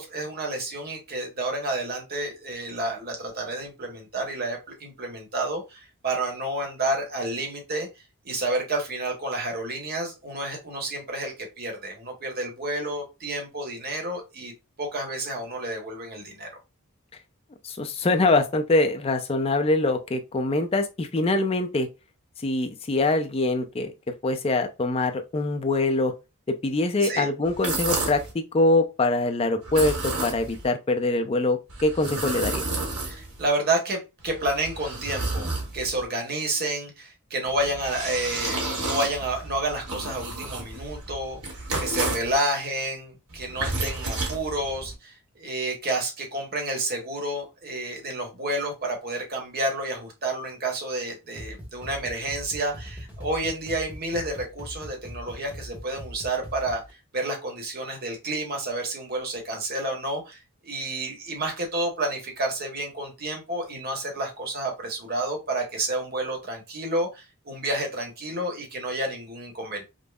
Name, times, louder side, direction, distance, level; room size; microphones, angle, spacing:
voice 1, 0.0-7.9 8.2-14.5 14.8-16.6 27.0-27.3 33.0-69.8, right 1 dB, 45° right, 1.0 m, -30 dB
voice 2, 17.6-21.9 22.4-23.9 24.2-26.1 26.6-32.7, left 2 dB, 25° left, 0.4 m, -24 dB
sound 1, 27.5-28.3 29.6-30.7 31.7-33.5 34.2-36.0 37.4-42.3 43.3-44.9, right 2 dB, 70° right, 1.3 m, -31 dB
sound 2, 51.4-56.9, equal, 5° right, 0.8 m, -41 dB
5.2 x 2.0 x 2.2 m
head